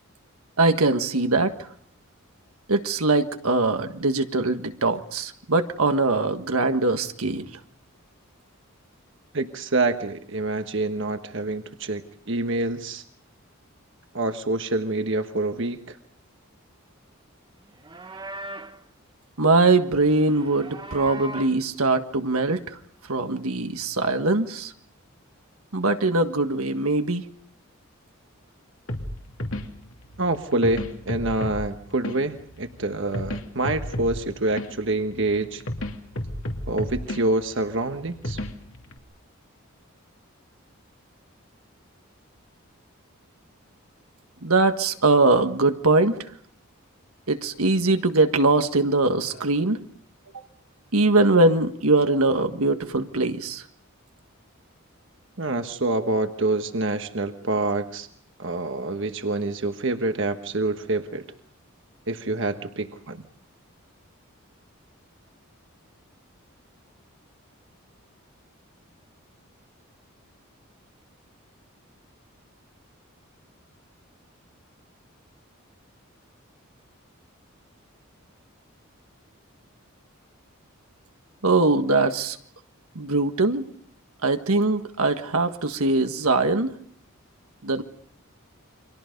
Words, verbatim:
I can see that. It's like a digital detox, but on a grander scale. Exactly. Imagine not having to check emails or social media for a week. My brain would probably start to melt from the silence, but in a good way, maybe. Hopefully, in a good way, it uh, might force you to actually engage uh, with your surroundings. That's a good point. It's easy to get lost in the screen, even when you're in a beautiful place. Uh, so, about those national parks, uh, which one is your favorite, absolute favorite, if you had to pick one? Oh, that's brutal. I think I'd have to say Zion. The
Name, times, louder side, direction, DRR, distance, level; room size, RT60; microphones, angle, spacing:
voice 1, 0.6-1.7 2.7-7.5 19.4-22.8 23.1-24.7 25.7-27.2 44.4-46.2 47.3-49.8 50.3-50.4 50.9-53.6 81.4-82.4 82.9-83.7 84.2-86.7 87.6-87.8, right 2 dB, 85° right, 7 dB, 1.7 m, -22 dB
voice 2, 9.3-13.0 14.1-16.0 30.2-35.6 36.7-38.4 55.4-58.1 58.4-61.2 62.1-63.2, right 2 dB, 60° right, 7 dB, 1.4 m, -26 dB
Livestock farm animals working animals, 17.7-18.8 20.1-21.6, right 1 dB, 20° right, 1.1 m, -38 dB
sound 1, 28.9-39.0, left 1 dB, 65° left, 2.8 m, -34 dB
29.5 x 24.5 x 5.3 m, 0.62 s
head